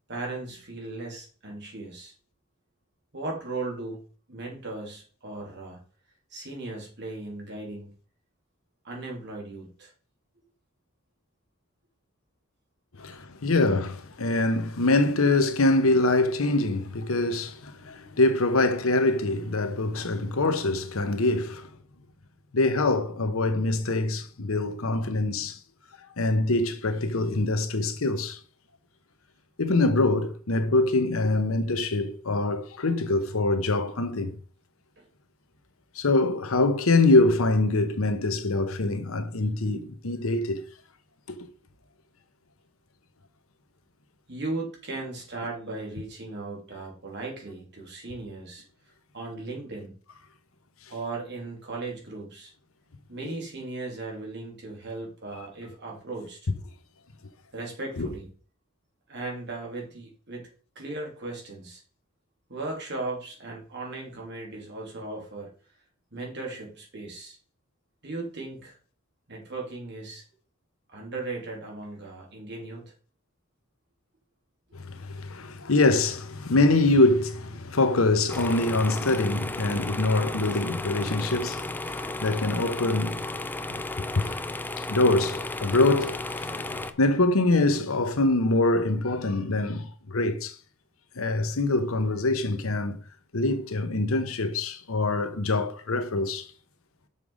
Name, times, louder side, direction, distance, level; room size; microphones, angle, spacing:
voice 1, 0.1-2.1 3.1-4.0 4.3-5.8 6.3-7.9 8.8-9.9 13.1-13.2 17.8-18.2 35.0-35.1 44.3-48.6 49.1-49.9 50.9-52.5 53.1-56.4 57.5-58.3 59.1-60.5 60.7-61.8 62.5-65.5 66.1-67.4 68.0-68.8 69.3-70.2 70.9-72.9, right 2 dB, 55° right, 3.1 m, -37 dB
voice 2, 13.0-21.7 22.5-25.6 26.2-28.4 29.6-34.3 35.9-40.6 41.3-41.4 53.2-53.4 58.0-58.1 74.7-83.3 83.7-84.4 84.9-90.5 91.2-93.0 93.3-96.5, left 2 dB, 70° left, 1.0 m, -24 dB
sound 1, 78.3-86.9, left 2 dB, 10° left, 0.4 m, -34 dB
6.9 x 5.4 x 4.9 m
head